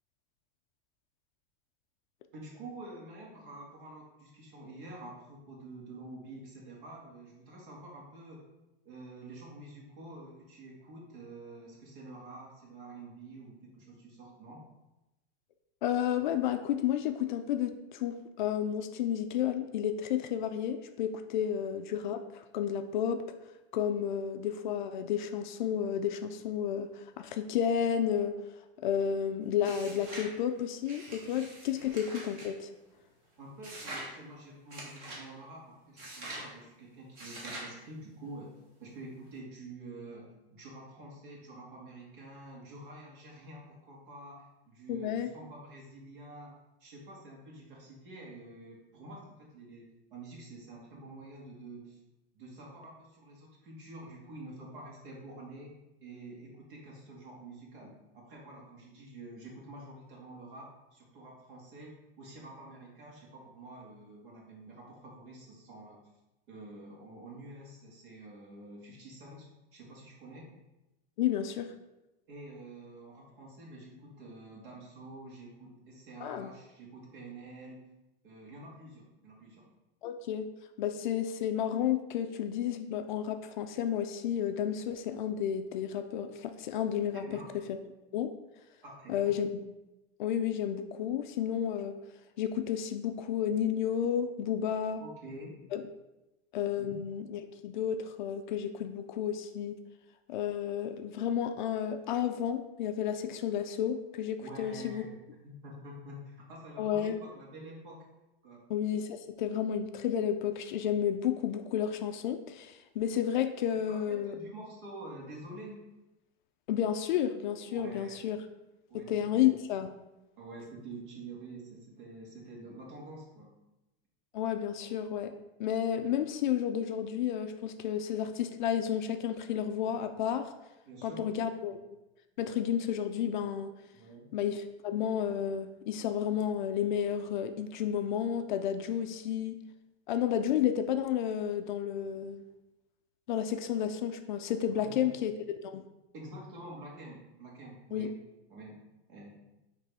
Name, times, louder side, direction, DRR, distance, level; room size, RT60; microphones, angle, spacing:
voice 1, 2.3-8.4 8.8-14.6 31.8-31.9 33.4-52.0 52.3-55.7 56.0-66.0 66.5-70.5 72.3-77.9 78.2-79.7 87.1-87.5 88.8-89.3 95.0-95.6 96.8-97.0 104.4-108.0 108.4-108.7 113.8-115.9 117.7-118.2 118.9-119.5 120.4-123.5 130.9-131.2 131.7-131.8 133.9-134.4 144.7-145.1 146.1-148.2 148.5-148.8 149.1-149.5, right 2 dB, 55° right, -2 dB, 2.1 m, -48 dB
voice 2, 15.8-23.2 23.7-28.3 28.8-32.7 44.9-45.3 71.2-71.7 76.2-76.5 80.0-80.5 80.8-87.2 87.5-87.8 88.1-88.3 89.1-89.6 90.2-92.0 92.4-95.0 95.7-95.8 96.5-99.8 100.3-105.0 106.8-107.2 108.7-114.4 116.7-118.4 118.9-119.9 124.3-125.3 125.6-130.5 131.0-131.8 132.4-133.7 134.3-139.6 140.1-142.4 143.3-145.3 145.6-145.8 147.9-148.1, left 9 dB, 50° left, 8 dB, 0.4 m, -31 dB
sound 1, 29.6-30.3 30.9-32.5 33.6-34.1 34.7-35.2 36.0-36.5 37.2-37.7, right 1 dB, 25° right, 1.3 m, -44 dB
9.3 x 3.3 x 3.4 m, 0.97 s
supercardioid pair, 180°, 30 cm